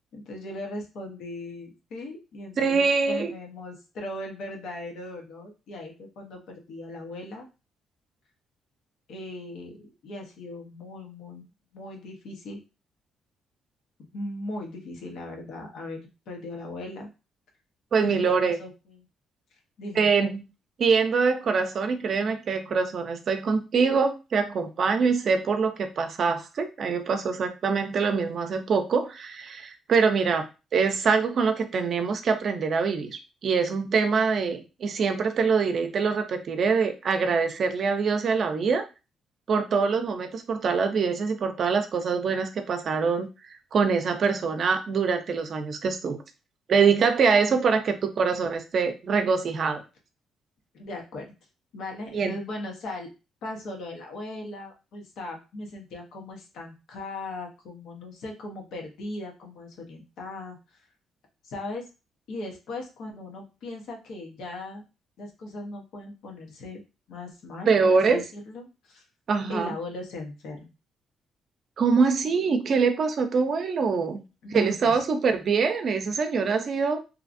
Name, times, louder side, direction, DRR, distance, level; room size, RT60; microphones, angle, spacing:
voice 1, 0.1-7.5 9.1-11.5 11.7-12.6 14.1-17.1 18.0-19.0 19.5-20.1 50.7-51.3 51.7-53.1 53.4-60.6 61.4-61.9 62.3-64.8 65.2-66.8 67.1-69.1 69.5-70.7 74.4-75.0, left 2 dB, 80° left, 2 dB, 0.9 m, -38 dB
voice 2, 2.6-3.3 17.9-18.6 20.0-20.4 20.8-30.5 30.7-38.8 39.5-46.2 46.7-49.8 52.1-52.4 67.7-68.2 69.3-69.7 71.8-74.2 74.5-77.0, right 5 dB, 55° right, 6 dB, 0.5 m, -24 dB
2.7 x 2.5 x 2.5 m, 0.29 s
cardioid pair, 90°, 0 cm